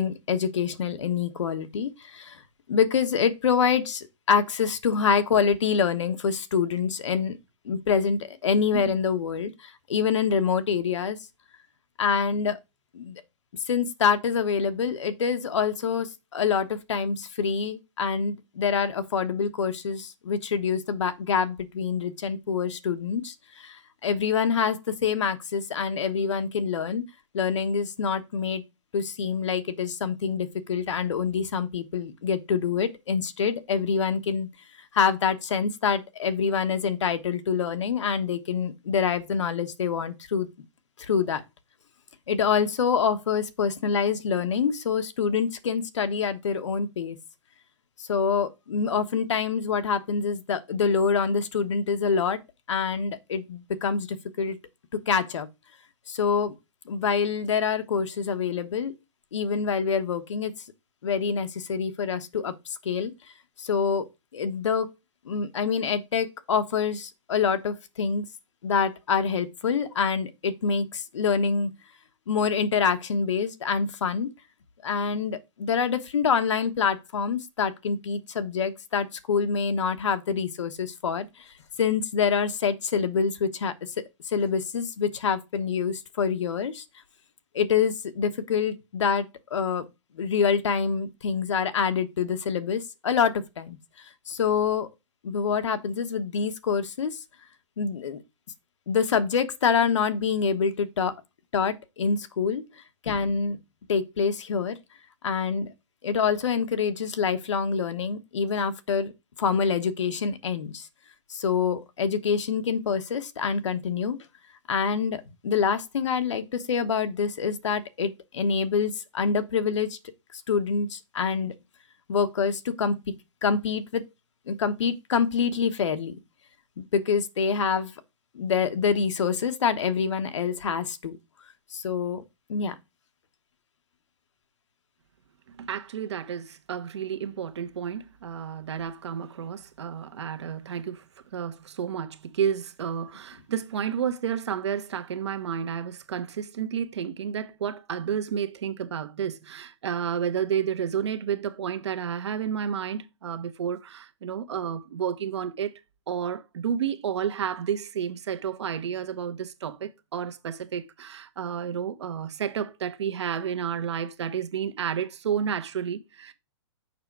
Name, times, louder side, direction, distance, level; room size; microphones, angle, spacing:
voice 1, 0.0-2.4 2.7-7.4 7.6-11.2 12.0-12.6 12.9-13.2 13.7-27.0 27.3-28.6 28.9-34.5 34.9-40.5 41.0-41.4 42.3-47.2 48.0-52.4 52.7-54.6 54.9-55.5 56.1-56.5 56.9-58.9 59.3-60.5 61.0-63.1 63.6-64.1 64.3-64.9 65.2-68.3 68.6-71.7 72.3-74.3 74.8-81.4 81.8-83.7 84.3-86.8 87.5-89.2 89.5-89.8 90.1-94.9 95.2-97.2 97.8-98.2 98.9-101.1 101.5-102.6 103.0-103.6 103.9-104.8 105.2-105.7 106.0-109.1 109.4-110.9 111.3-114.2 114.7-120.0 120.3-121.5 122.1-123.0 123.4-124.0 124.5-126.1 126.8-127.9 128.3-131.2 131.7-132.2 132.5-132.8, left 6 dB, 70° left, 1.3 m, -26 dB
voice 2, 135.5-141.1 141.3-155.7 156.1-166.3, right 8 dB, 65° right, 1.3 m, -31 dB
6.7 x 5.6 x 4.7 m
hypercardioid pair, 180°, 16 cm